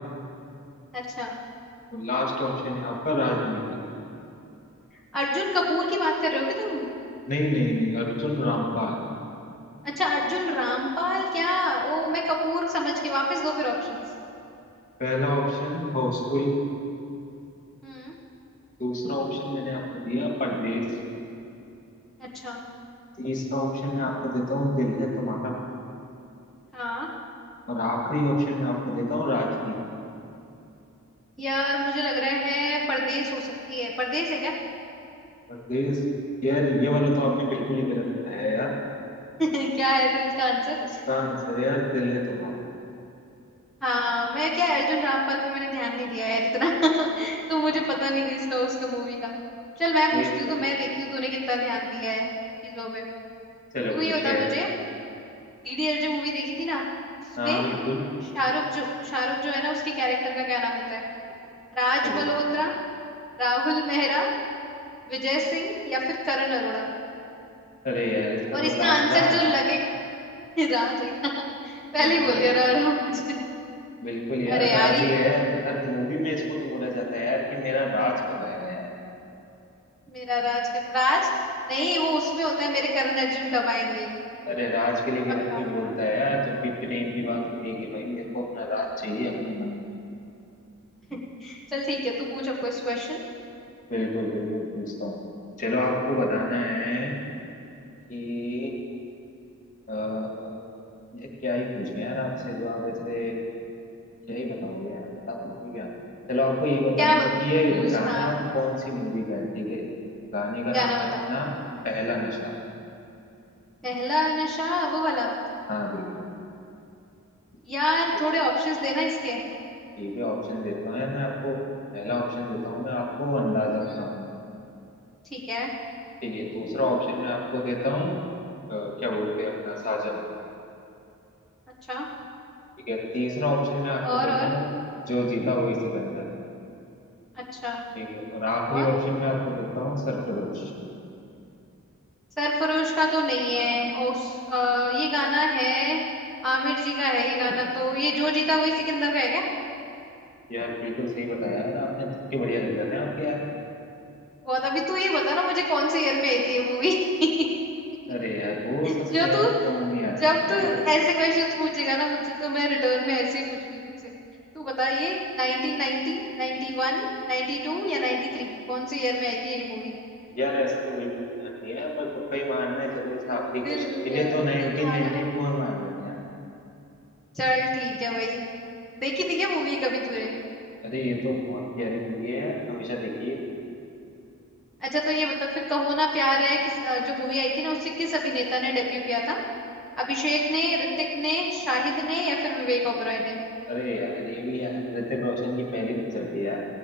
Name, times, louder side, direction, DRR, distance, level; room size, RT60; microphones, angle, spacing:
voice 1, 0.9-1.4 5.1-6.9 9.8-14.0 17.8-18.1 22.2-22.6 26.7-27.1 31.4-34.5 39.4-40.7 43.8-49.3 49.8-52.3 52.6-53.0 53.9-54.7 55.6-56.8 57.4-57.6 58.3-61.0 61.8-62.7 63.4-64.3 65.1-66.9 68.5-69.9 70.6-71.3 71.6-73.4 74.5-75.1 80.1-80.6 80.9-81.3 81.7-84.1 85.5-85.9 91.1-93.2 107.0-107.3 107.7-108.3 110.7-111.3 113.8-115.3 117.7-119.4 125.3-125.7 131.9-132.0 134.0-134.5 137.6-137.8 138.7-138.9 142.4-146.0 146.4-149.4 154.4-156.9 157.2-157.3 159.1-159.5 160.2-164.1 164.5-169.9 173.6-175.3 177.4-178.4 179.0-180.3 184.8-189.4 190.0-193.4, left 1 dB, ahead, -6 dB, 1.4 m, -26 dB
voice 2, 1.9-3.8 7.3-9.0 15.0-16.5 18.8-20.8 23.2-25.5 27.7-29.8 35.5-36.0 36.4-38.7 41.1-42.5 47.7-47.9 50.1-50.3 53.7-54.5 57.4-58.0 62.0-62.4 67.8-69.4 72.0-72.5 74.0-78.9 84.4-89.9 93.9-95.2 95.6-97.2 98.1-98.7 99.9-100.6 101.1-103.3 104.3-105.9 106.3-109.8 110.3-111.6 111.8-112.5 115.7-116.2 118.1-118.2 120.0-121.6 121.9-124.3 126.2-128.1 128.7-130.2 132.9-134.7 135.1-136.3 137.9-140.7 150.5-153.4 158.1-160.2 160.5-160.8 170.3-176.2 180.8-183.4 193.7-196.6, left 1 dB, 35° left, -1 dB, 2.0 m, -27 dB
16.5 x 6.5 x 8.8 m, 2.7 s
head